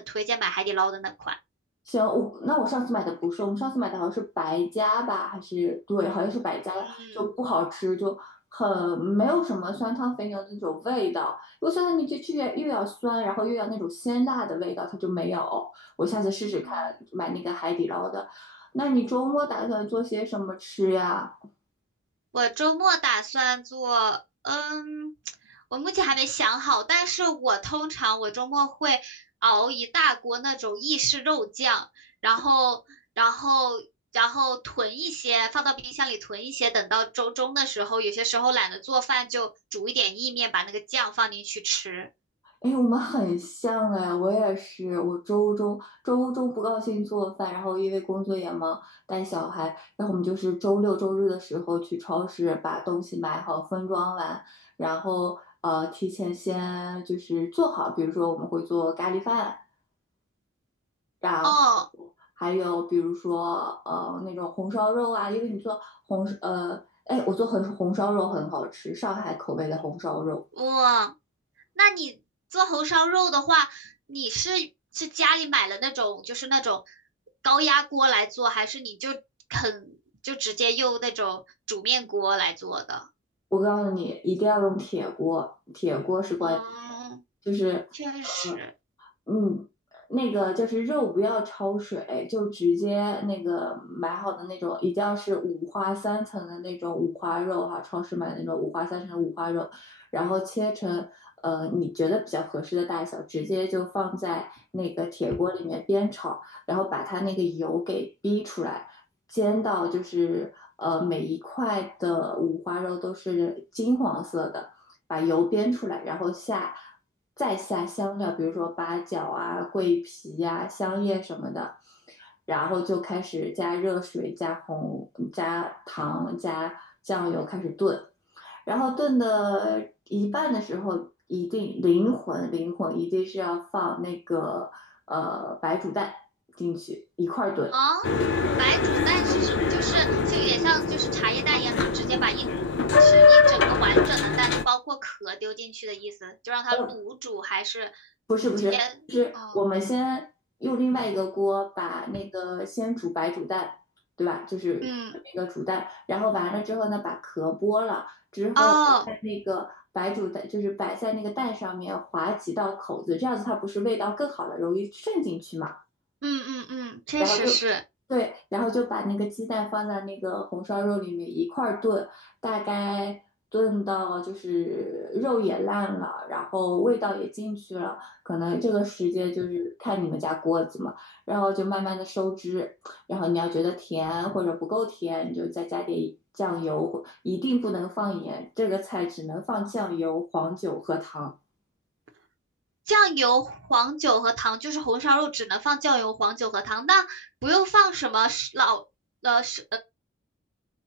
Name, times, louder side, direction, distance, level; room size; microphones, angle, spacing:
voice 1, 0.1-1.3 6.8-7.2 16.4-16.9 22.3-24.2 24.4-25.1 25.7-31.8 32.2-32.8 33.2-33.8 34.1-42.1 61.4-61.8 70.6-71.1 71.8-72.2 72.5-74.7 74.9-76.8 77.4-79.2 79.5-80.0 80.2-81.4 81.7-83.1 86.4-87.2 88.0-88.7 137.7-138.1 138.6-142.5 143.0-148.0 148.7-148.9 149.3-149.6 154.8-155.2 158.6-159.1 166.2-167.8 192.9-198.8 199.2-199.8, right 4 dB, 80° right, 0.8 m, -25 dB
voice 2, 1.9-21.4 42.6-59.6 61.2-61.6 62.4-70.4 83.5-86.6 86.9-87.0 87.5-87.8 88.2-88.6 89.0-89.7 90.1-109.0 109.3-114.7 115.1-117.0 117.4-128.1 128.4-136.2 136.5-137.7 146.7-146.9 148.3-150.3 150.6-153.8 154.2-154.9 155.3-158.7 159.1-165.8 167.2-167.6 168.1-173.2 173.5-191.3, left 2 dB, 20° left, 0.5 m, -28 dB
Boat Water vehicle, 138.0-144.6, left 4 dB, 65° left, 0.5 m, -21 dB
3.3 x 2.4 x 2.9 m
head